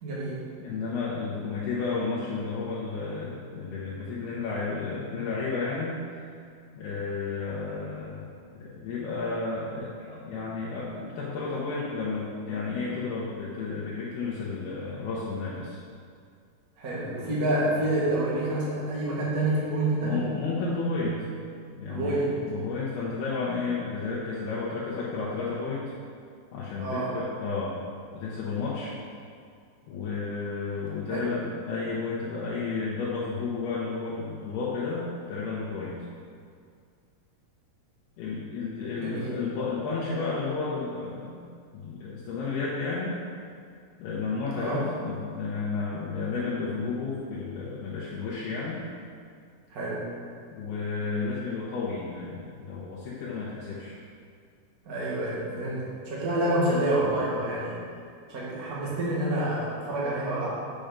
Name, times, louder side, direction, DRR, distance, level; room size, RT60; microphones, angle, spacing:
voice 1, 0.0-0.4 16.8-20.2 21.8-22.4 26.8-27.1 31.1-31.3 39.0-39.4 44.5-44.8 49.7-50.1 54.8-57.8 58.3-60.5, right 1 dB, 40° right, -6 dB, 1.4 m, -28 dB
voice 2, 0.6-6.3 6.7-15.8 20.0-21.2 21.7-22.2 22.5-25.9 26.5-27.8 28.1-28.9 29.9-36.0 38.2-41.4 41.7-43.2 44.0-48.8 50.5-54.0 55.5-55.6, left 4 dB, 75° left, -7 dB, 3.0 m, -32 dB
8.9 x 6.0 x 5.2 m, 2.2 s
omnidirectional pair, 4.7 m